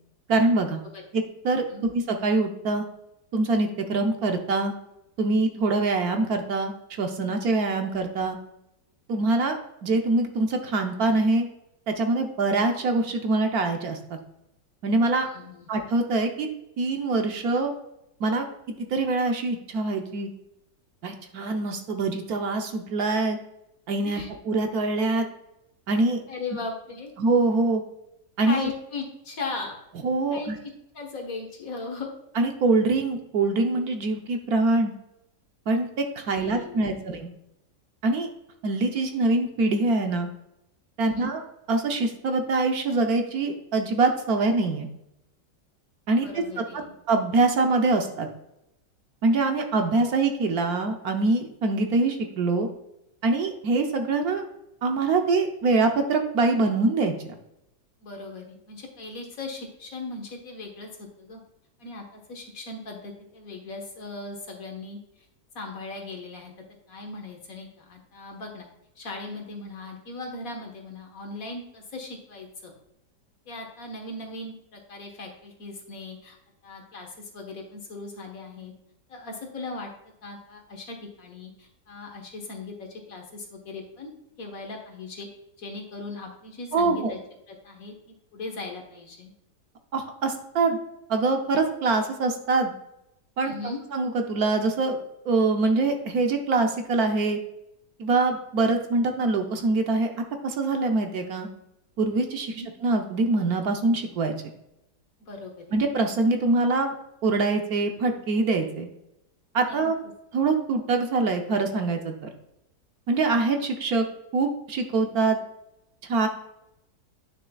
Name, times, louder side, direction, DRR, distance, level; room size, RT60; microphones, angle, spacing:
voice 1, 0.3-0.8 1.1-2.8 3.3-4.7 5.2-8.4 9.1-11.5 11.9-14.2 14.8-15.3 15.7-16.5 16.8-17.7 18.2-18.4 18.8-20.3 21.0-23.4 23.9-25.3 25.9-26.2 27.2-27.8 28.4-28.7 30.0-30.6 32.3-34.9 35.7-35.9 36.1-37.3 38.0-38.3 38.6-40.3 41.0-41.4 41.7-44.9 46.1-46.8 47.1-48.3 49.2-52.7 53.2-54.4 54.8-57.4 86.7-87.1 89.9-90.8 91.1-92.7 93.4-93.5 93.9-95.0 95.2-97.4 98.0-100.1 100.4-101.5 102.0-104.4 105.7-106.9 107.2-108.9 109.5-110.0 110.3-112.3 113.1-114.1 114.3-115.4 116.0-116.3, right 3 dB, 65° right, 4 dB, 1.2 m, -24 dB
voice 2, 15.3-15.7 24.0-24.3 26.3-27.1 28.5-29.8 30.3-32.1 36.2-36.9 41.0-41.3 46.2-46.9 58.0-61.4 61.8-65.0 65.5-66.5 66.9-68.7 69.0-72.7 73.5-76.4 76.6-78.7 79.1-79.9 80.2-84.1 84.4-85.3 85.6-87.2 87.5-89.3 93.4-93.8 102.5-102.7 105.2-105.6 109.7-109.8, left 3 dB, 55° left, 2 dB, 1.7 m, -38 dB
9.6 x 6.4 x 2.3 m, 0.84 s
omnidirectional pair, 1.8 m